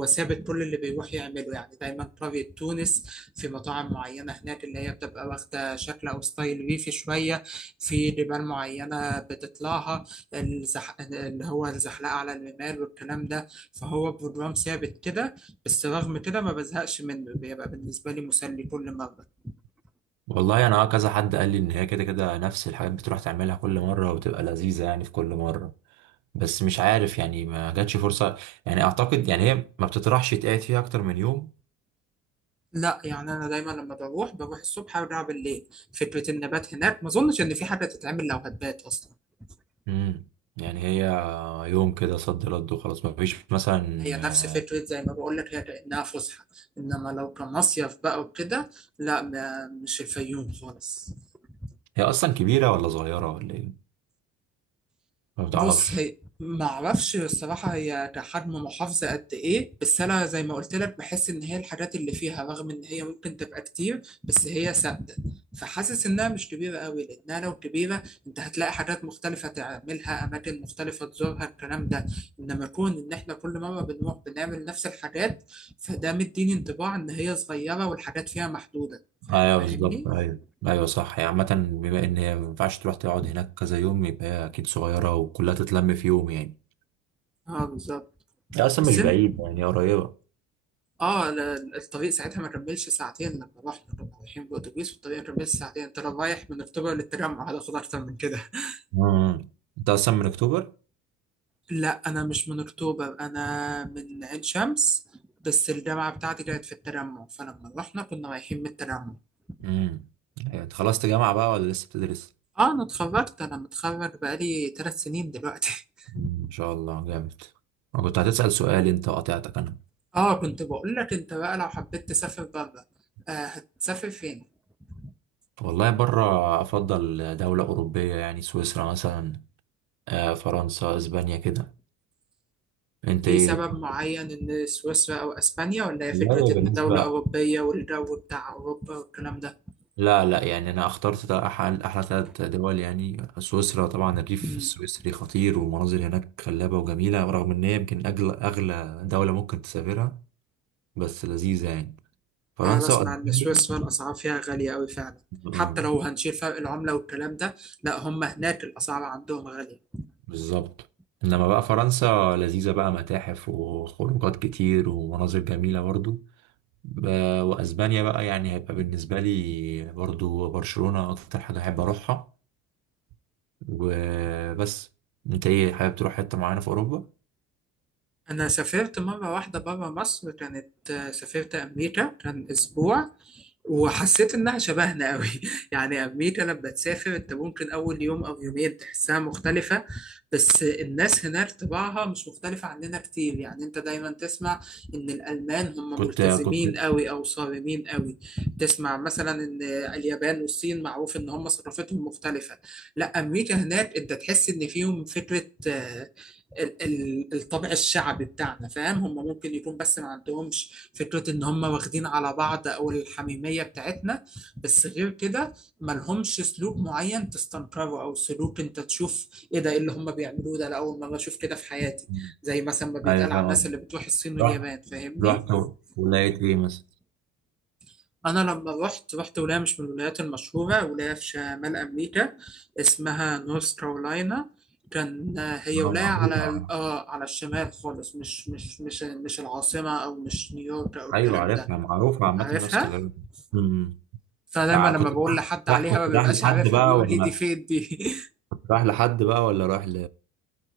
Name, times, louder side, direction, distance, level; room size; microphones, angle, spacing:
voice 1, 0.0-19.1 19.4-19.5 32.7-39.0 44.0-51.1 55.5-56.1 56.4-79.0 79.3-80.1 87.5-88.0 88.9-89.1 91.0-98.8 101.7-105.0 105.4-109.2 112.6-116.3 120.1-122.8 123.3-124.4 125.0-125.1 133.3-139.5 144.4-144.7 152.6-155.2 155.5-160.1 178.3-225.4 228.2-234.5 234.9-241.7 242.4-242.9 244.5-248.3, right 3 dB, 5° right, 0.3 m, -29 dB
voice 2, 20.3-25.7 26.3-31.5 39.9-40.2 40.6-44.6 52.0-53.7 55.4-56.0 79.3-86.6 88.5-90.1 98.9-99.5 99.9-100.7 109.6-110.1 110.4-112.3 116.1-117.5 117.9-119.8 125.6-129.4 130.1-131.7 133.0-133.6 136.1-137.1 140.0-150.2 151.0-152.0 152.6-153.6 155.4-155.8 160.3-160.7 161.2-166.2 166.8-172.2 173.6-174.9 175.2-177.1 188.4-188.6 196.0-196.7 222.1-222.3 223.0-223.7 224.4-224.6 225.2-225.7 226.0-226.8 235.7-236.7 241.1-243.1 243.5-244.0 244.7-245.4 245.7-247.3 248.6-250.1, right 15 dB, 70° right, 0.6 m, -25 dB
8.6 x 3.7 x 5.6 m
supercardioid pair, 95°, 30 cm